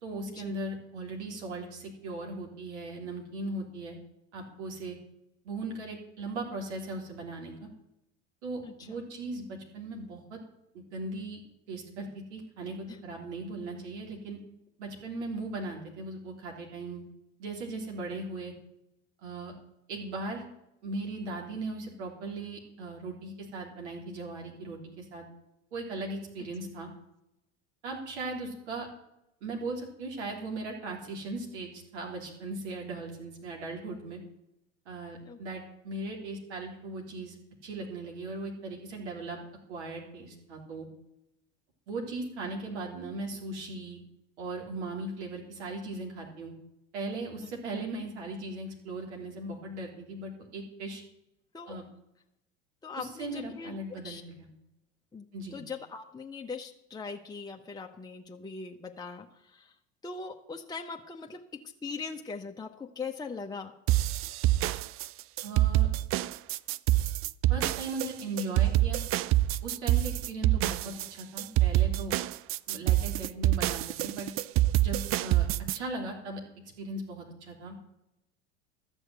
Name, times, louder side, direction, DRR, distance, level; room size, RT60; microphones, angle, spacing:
voice 1, 0.0-4.0 4.3-5.0 5.4-7.7 8.4-10.4 10.9-11.4 11.7-14.4 14.8-17.0 17.4-18.5 19.2-19.5 19.9-20.5 20.8-25.2 25.7-26.9 27.8-28.9 29.4-34.2 34.8-37.4 37.6-39.4 39.7-40.9 41.9-44.0 44.4-46.5 46.9-51.0 51.7-51.8 53.0-54.5 55.3-55.6 65.4-65.9 67.5-69.0 69.6-72.1 72.7-74.3 74.8-75.5 75.7-76.4 76.8-77.7, right 2 dB, 75° right, 0 dB, 3.3 m, -38 dB
voice 2, 8.6-9.0 12.9-13.0 35.3-35.4 47.4-47.5 51.5-51.8 52.8-54.2 55.1-59.8 60.0-63.8, left 4 dB, 10° left, 1 dB, 1.0 m, -41 dB
sound 1, 63.9-75.8, right 15 dB, 40° right, 0.4 m, -26 dB
13.5 x 6.3 x 9.0 m, 0.85 s
hypercardioid pair, 80°, 34 cm